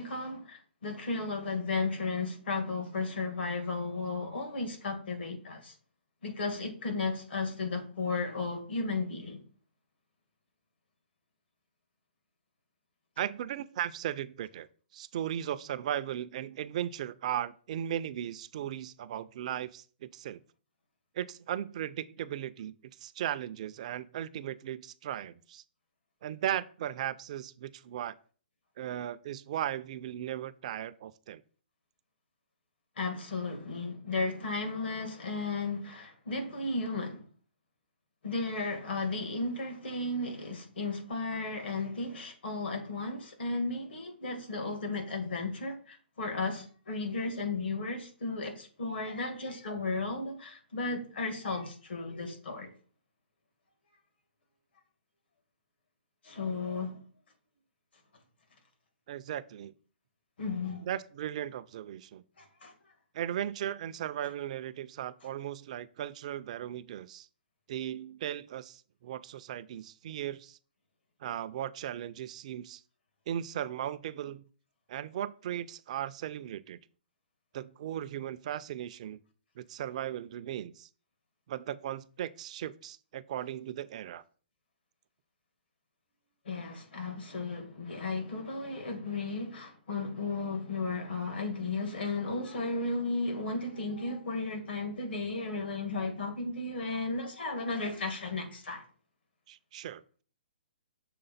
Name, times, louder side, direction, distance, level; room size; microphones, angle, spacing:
voice 1, 0.0-5.7 6.2-9.4 33.0-37.2 38.2-52.7 56.2-57.0 60.4-60.9 62.4-62.7 86.4-98.8, left 3 dB, 80° left, 1.9 m, -34 dB
voice 2, 13.2-14.7 14.9-19.8 20.1-20.4 21.2-22.7 23.0-25.6 26.2-28.1 28.8-31.4 59.1-59.7 60.9-62.2 63.1-67.3 67.7-70.6 71.2-72.8 73.3-74.4 74.9-76.8 77.5-79.2 79.6-80.9 81.5-84.2 99.5-100.2, right 11 dB, 40° right, 0.3 m, -37 dB
6.7 x 3.7 x 4.1 m
hypercardioid pair, 155°, 6 cm